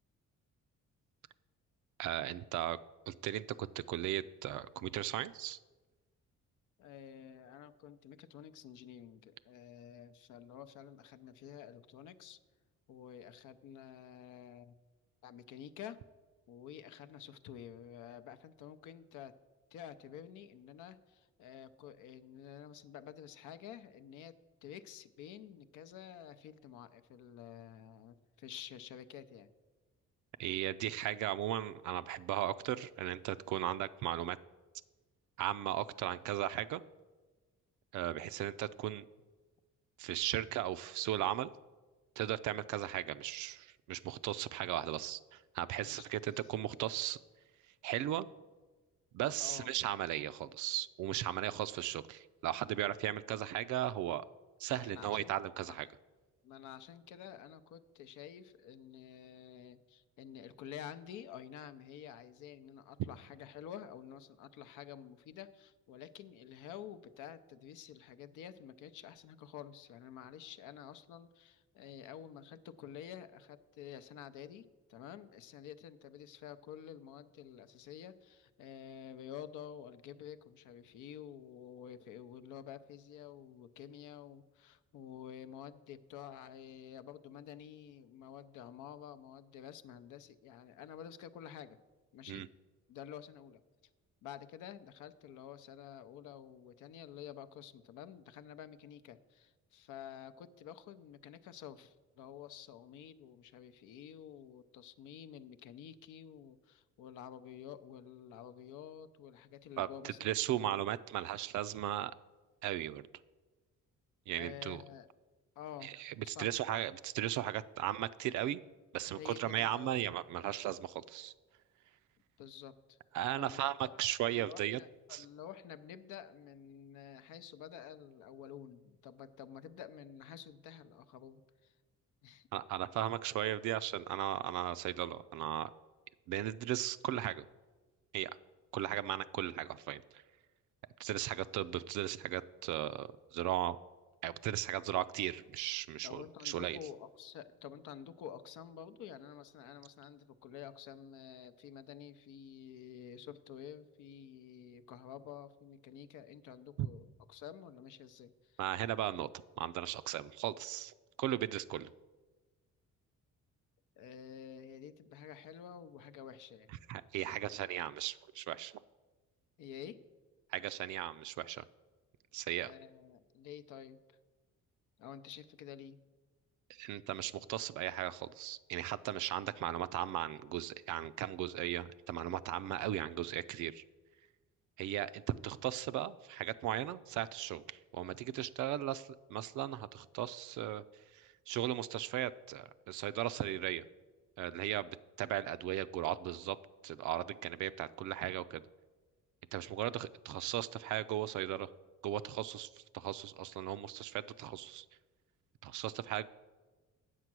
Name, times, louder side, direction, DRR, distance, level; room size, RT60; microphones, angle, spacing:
voice 1, 2.0-2.8 3.1-5.6 30.4-34.4 35.4-36.8 37.9-39.1 40.0-41.5 42.2-47.2 47.8-48.3 49.1-54.2 54.6-55.9 92.3-92.5 109.8-112.1 112.6-113.1 114.3-114.8 115.8-118.6 118.9-121.3 123.1-124.8 125.1-125.2 132.5-135.7 136.3-137.4 138.1-138.4 138.7-140.2 141.0-143.8 144.2-146.8 156.8-156.9 158.6-159.3 159.6-161.9 166.9-168.8 170.5-171.6 172.3-172.7 176.7-183.8 184.8-190.8 191.1-193.8 194.4-196.6 196.8-198.6 199.5-201.7 202.0-204.9 205.6-206.3, right 13 dB, 75° right, 15 dB, 0.4 m, -36 dB
voice 2, 6.8-12.4 12.9-14.8 15.2-16.0 16.5-19.4 19.7-29.5 45.7-46.1 49.4-49.7 54.7-55.8 56.4-91.8 92.1-92.5 92.9-93.6 94.2-110.3 110.6-110.9 114.3-115.1 115.6-116.0 116.2-116.6 119.1-120.0 122.4-123.0 123.4-131.7 132.2-132.5 146.0-158.6 164.0-166.7 167.2-167.6 169.6-170.0 172.6-174.0 175.0-176.0, left 9 dB, 85° left, 12 dB, 0.6 m, -50 dB
8.2 x 7.5 x 6.0 m, 1.3 s
cardioid pair, 90°, 30 cm